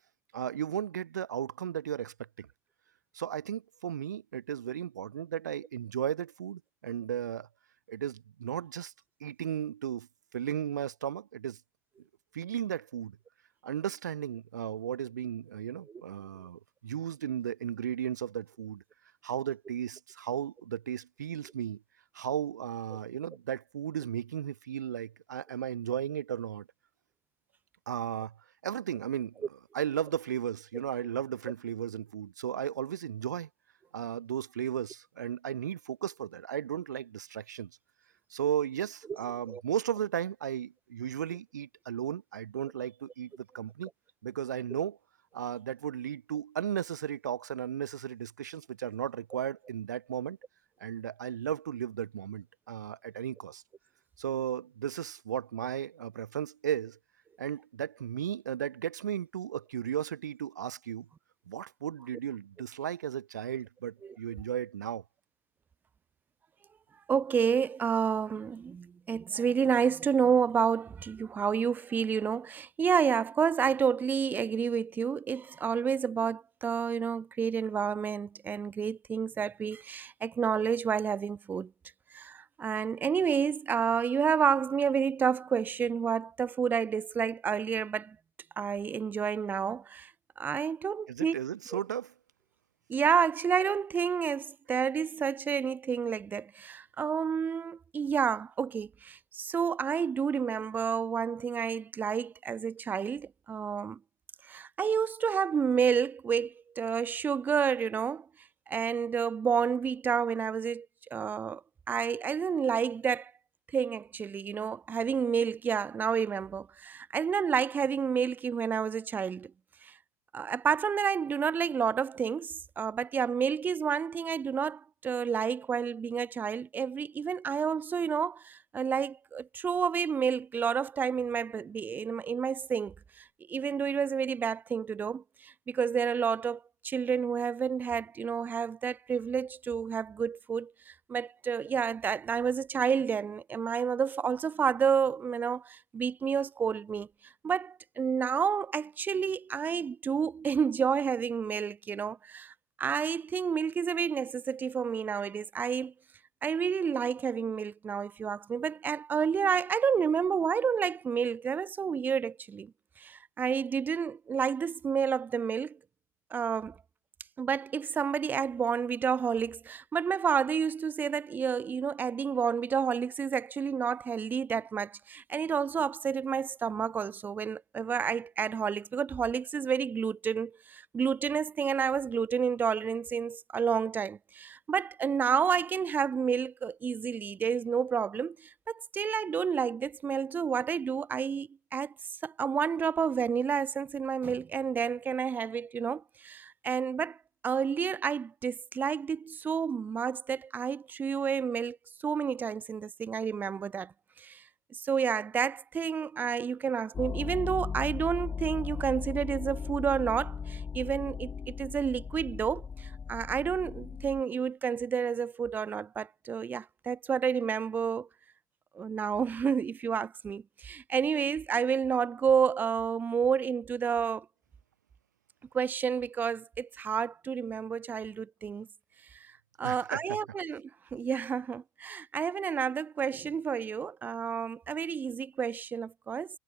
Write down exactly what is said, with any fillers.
uh, you won't get the outcome that you're expecting. So I think for me it is very important that I enjoy that food, and uh, it is not just eating to filling my stomach, it is feeling that food, understanding uh, what is being uh, you know uh, used in the ingredients of that food, how the tastes how the taste feels me, how uh, you know that food is making me feel, like I, am I enjoying it or not. uh Everything, I mean, uh, I love the flavors, you know I love different flavors in food, so I always enjoy uh, those flavors, and I need focus for that. I don't like distractions. So yes, um, most of the time I usually eat alone. I don't like to eat with company, because I know uh, that would lead to unnecessary talks and unnecessary discussions which are not required in that moment, and I love to live that moment uh, at any cost. So this is what my uh, preference is. And that me uh, that gets me into a curiosity to ask you, what food did you dislike as a child but you enjoy it now? Okay, um, it's really nice to know about you, how you feel, you know. Yeah, yeah, of course, I totally agree with you. It's always about the, you know, great environment and great things that we acknowledge while having food. And anyways, uh, you have asked me a very tough question, what the food I disliked earlier but I enjoy now. I don't Is it think. is it so tough? Yeah, actually, I don't think it's there is such anything like that. Um, yeah, okay. So I do remember one thing I liked as a child. Um, I used to have milk with uh, sugar, you know, and uh, Bonvita when I was a. Uh, I I didn't like that thing actually, you know, having milk. Yeah, now I remember. I did not like having milk when I was a child. Uh, apart from that, I do not like lot of things. Uh, but yeah, milk is one thing I do not uh, like while being a child. Every even I also, you know, uh, like uh, throw away milk lot of time in my b- b- in my, in my sink, even though it was a very bad thing to do, because there are a lot of children who haven't had, you know, have that privilege to have good food. But uh, yeah, that I was a child then. My mother f- also father, you know, beat me or scold me, but now actually I do enjoy having milk, you know. I think milk is a very necessity for me nowadays. I I really like having milk now if you ask me. But at earlier I, I don't remember why I don't like milk. That was so weird actually. I didn't like the smell of the milk. Um but if somebody add Bonvita Horlicks, but my father used to say that yeah, you know, adding Bonvita Horlicks is actually not healthy that much, and it also upsetted my stomach also whenever I add Horlicks, because Horlicks is very gluten glutinous thing, and I was gluten intolerant since a long time. But uh, now I can have milk uh, easily. There is no problem, but still I don't like that smell. So what I do, I add s- uh, one drop of vanilla essence in my milk, and then can I have it, you know. And but earlier I disliked it so much that I threw away milk so many times in the sink. I remember that. So yeah, that's thing I you can ask me. Even though I don't think you consider it as a food or not, even it, it is a liquid though. Uh, I don't think you would consider as a food or not. But uh, yeah, that's what I remember uh, now if you ask me. Anyways, I will not go uh, more into the question because it's hard to remember childhood things. Uh, I have an, yeah, I have an another question for you. Um, a very easy question, of course.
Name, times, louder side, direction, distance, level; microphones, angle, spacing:
voice 1, 0.3-2.5 3.1-7.5 7.9-8.9 9.2-10.1 10.3-11.6 12.3-13.2 13.6-18.8 19.2-21.8 22.1-26.7 27.9-28.3 28.6-29.3 29.7-33.5 33.9-37.7 38.3-43.9 44.2-45.0 45.3-50.4 50.8-53.6 54.2-57.0 57.4-61.1 61.5-65.0 91.1-92.1 229.6-230.2, right 10 dB, 70° right, 0.5 m, -35 dB
voice 2, 67.1-81.7 82.1-88.2 88.6-91.3 91.7-91.8 92.9-104.0 104.4-108.3 108.7-110.9 111.1-111.6 111.9-113.3 113.7-119.5 119.8-120.0 120.3-147.1 147.4-155.9 156.4-162.7 163.0-165.8 166.3-166.8 167.4-191.9 192.2-197.2 197.4-201.8 202.0-204.4 204.7-218.1 218.7-224.3 225.5-228.7 229.1-230.6 230.9-236.3, right 7 dB, 20° right, 0.4 m, -30 dB
sound 1, 206.9-214.2, left 6 dB, 25° left, 4.3 m, -37 dB
figure-of-eight pair, 75°, 10 cm